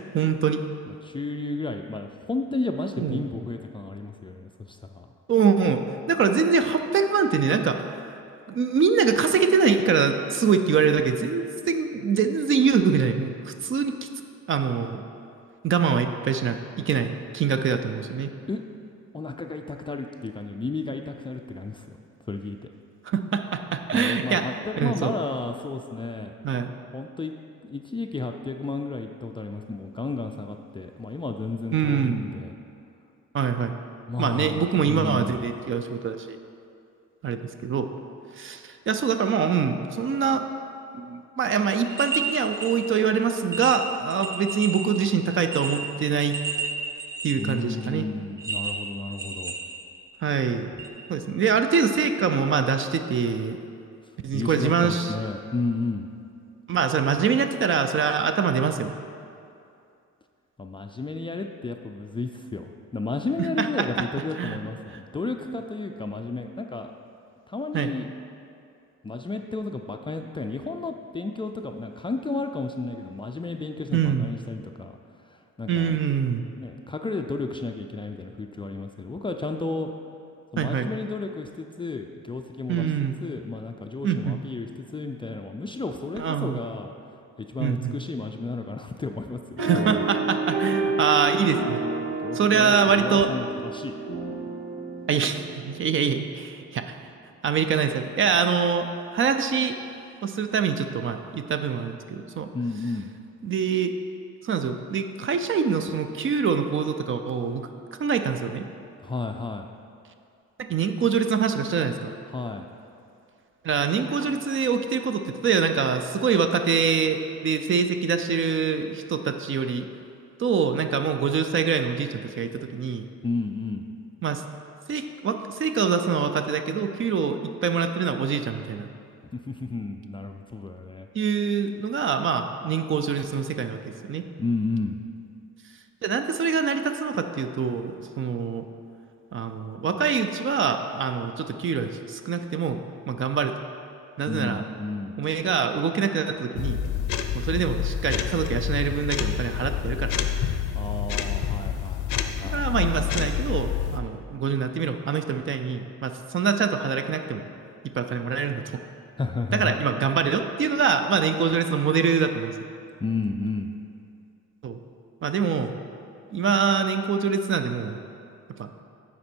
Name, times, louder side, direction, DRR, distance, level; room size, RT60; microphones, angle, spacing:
voice 1, 0.1-0.6 3.0-3.3 5.3-5.8 6.1-8.1 8.5-14.1 14.5-15.0 15.6-18.3 23.0-24.5 24.7-25.1 26.4-26.7 31.7-32.2 33.3-33.8 34.2-36.4 37.2-37.9 38.4-40.4 40.9-46.4 47.2-48.0 50.2-50.7 51.1-53.6 54.2-55.1 56.7-58.9 63.6-63.9 64.4-64.6 67.7-67.9 73.9-74.3 75.7-76.4 80.6-80.9 82.7-83.2 84.0-84.4 86.2-86.6 87.6-88.0 89.6-91.8 92.3-93.3 95.1-97.0 97.4-99.8 100.2-102.5 103.4-103.9 104.4-107.7 108.0-108.7 110.6-112.1 113.6-119.9 120.4-123.0 124.2-124.4 124.9-128.9 131.1-134.2 136.0-138.7 139.3-142.8 143.1-143.5 144.2-144.6 145.2-146.8 147.3-150.1 152.5-157.4 157.8-158.8 159.5-162.6 164.6-164.8 165.2-165.7 166.3-168.0 168.6-168.7, right 6 dB, 45° right, 8 dB, 0.5 m, -24 dB
voice 2, 0.9-5.1 18.5-18.6 19.1-22.0 22.2-22.7 23.9-26.3 26.9-27.3 27.6-32.5 34.1-35.3 47.4-49.6 54.3-56.1 60.6-66.9 67.5-68.1 69.0-75.0 75.3-76.0 76.6-79.9 80.5-82.9 83.2-86.9 87.4-90.0 92.2-94.0 102.5-103.1 109.0-109.7 112.3-112.7 122.9-123.9 129.3-131.1 134.4-135.0 144.3-145.2 150.7-152.8 159.2-159.8 163.0-163.8, left 3 dB, 15° left, 4 dB, 0.3 m, -32 dB
Small Tibetan Bell, 41.7-42.7 43.1-43.2 43.5-44.9 45.3-47.5 48.4-50.2 50.8-50.9, right 5 dB, 10° right, 0.8 m, -31 dB
sound 1, 89.6-96.5, right 3 dB, 70° right, 1.8 m, -30 dB
sound 2, 146.6-154.0, left 9 dB, 85° left, 0.5 m, -27 dB
9.6 x 4.2 x 4.4 m, 2.5 s
cardioid pair, 90°, 30 cm